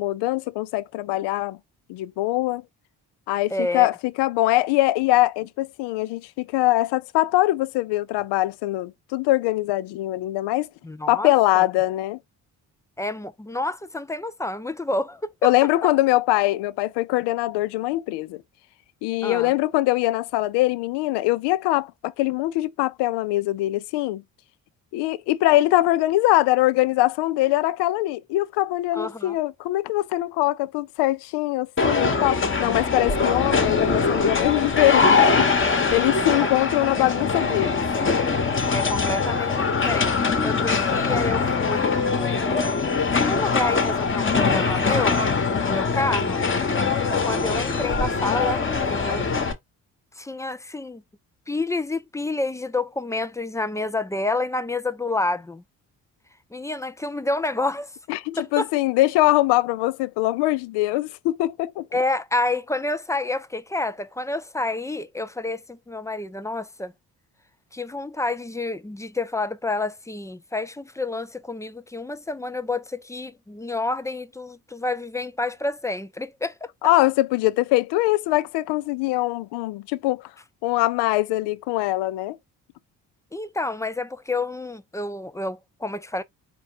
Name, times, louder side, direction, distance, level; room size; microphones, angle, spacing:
voice 1, 0.0-1.6 1.9-2.6 3.3-10.7 11.1-12.2 15.4-18.4 19.0-24.2 24.9-37.8 58.1-61.9 76.8-80.3 80.6-82.4, left 17 dB, 60° left, 0.5 m, -22 dB
voice 2, 3.5-3.9 10.8-11.7 13.0-15.3 19.2-19.5 28.9-29.4 36.4-36.5 37.0-37.1 38.7-40.2 40.4-42.6 43.2-45.2 45.6-46.5 47.2-49.3 50.2-51.0 51.5-55.6 56.5-58.0 58.4-58.7 61.9-66.9 67.7-76.7 83.3-86.2, left 2 dB, 5° left, 0.3 m, -29 dB
sound 1, 31.8-49.5, left 4 dB, 25° left, 1.1 m, -22 dB
4.5 x 2.3 x 3.9 m
hypercardioid pair, 45°, 47 cm